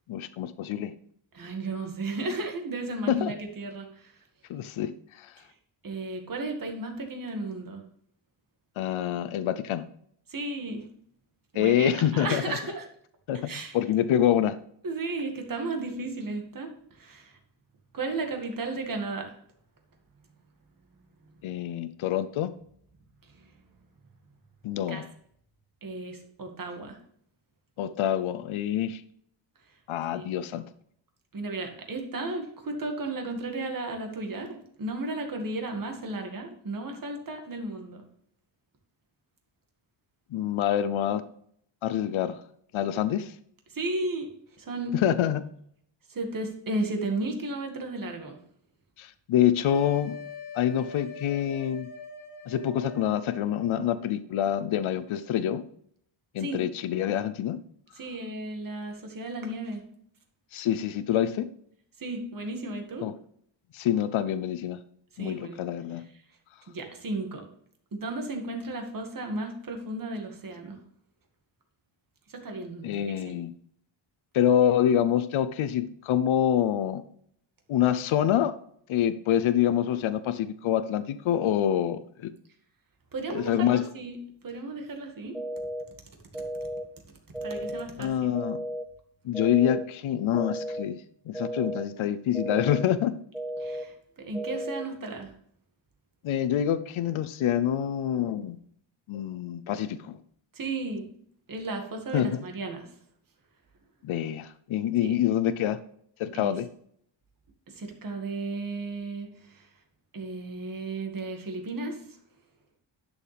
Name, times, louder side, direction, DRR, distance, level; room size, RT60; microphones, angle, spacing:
voice 1, 0.1-0.9 3.1-3.3 4.5-5.3 8.8-9.8 11.5-12.6 13.3-14.6 21.4-22.5 24.6-25.0 27.8-29.0 29.9-30.6 40.3-41.2 41.8-42.4 42.7-43.3 44.9-45.4 49.0-50.2 50.5-51.9 52.5-55.7 56.3-57.6 60.5-61.5 63.0-63.1 63.7-64.8 65.2-66.0 72.8-73.5 74.3-77.0 77.7-78.6 78.9-82.3 83.3-83.9 88.0-88.6 89.2-93.2 96.2-98.6 99.1-100.2 102.1-102.4 104.0-105.8 106.2-106.7, left 10 dB, 85° left, 13 dB, 0.7 m, -26 dB
voice 2, 1.3-4.1 5.4-5.5 5.8-7.8 10.3-10.9 11.5-12.9 13.3-13.8 14.8-17.4 17.9-19.3 24.9-25.0 25.8-27.0 30.1-30.3 31.3-38.0 43.7-44.3 44.6-45.0 46.1-48.4 56.4-56.6 58.0-59.8 62.0-63.1 65.1-65.6 66.7-67.4 67.9-70.8 72.3-73.4 83.1-84.2 84.4-85.4 87.4-88.3 93.6-95.3 100.5-101.0 101.5-102.9 105.0-105.2 106.3-106.5 107.7-109.7 110.1-112.0, right 2 dB, 45° right, 3 dB, 2.0 m, -34 dB
sound 1, 49.6-54.1, left 5 dB, 40° left, 2.3 m, -44 dB
sound 2, 85.3-85.8 86.3-86.8 87.3-87.8 88.3-88.8 89.3-89.8 90.3-90.8 91.3-91.8 92.3-92.8 93.3-93.8 94.3-94.8, right 1 dB, ahead, 0.6 m, -34 dB
11.0 x 7.0 x 3.5 m, 0.65 s
wide cardioid pair, 150°, 47 cm